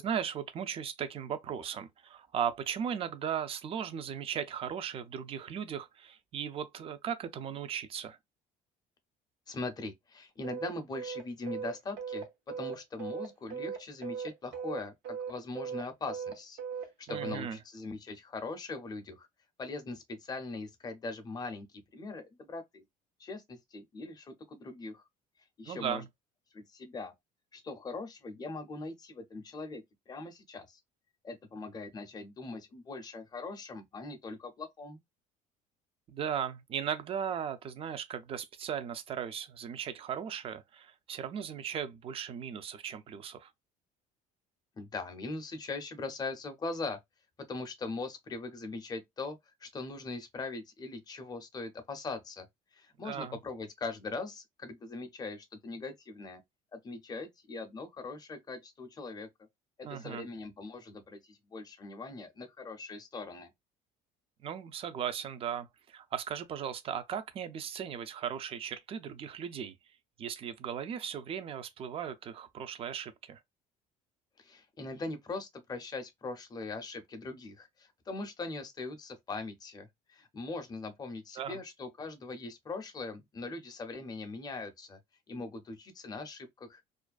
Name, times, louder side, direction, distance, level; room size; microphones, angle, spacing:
voice 1, 0.0-8.2 17.1-17.6 25.7-26.1 36.1-43.5 53.0-53.4 59.8-60.2 64.4-69.7 70.2-73.4 81.4-81.6, right 8 dB, 35° right, 0.4 m, -37 dB
voice 2, 9.5-12.3 12.6-16.6 17.1-19.3 19.6-22.8 23.2-25.0 25.6-26.0 26.5-27.1 27.5-30.8 31.2-35.0 44.8-47.0 47.5-52.5 52.7-56.4 56.7-59.3 59.8-63.5 74.4-85.0 85.3-86.8, left 3 dB, 25° left, 0.5 m, -41 dB
sound 1, 10.4-17.4, right 7 dB, 75° right, 0.7 m, -38 dB
2.4 x 2.2 x 2.3 m
cardioid pair, 120°, 16 cm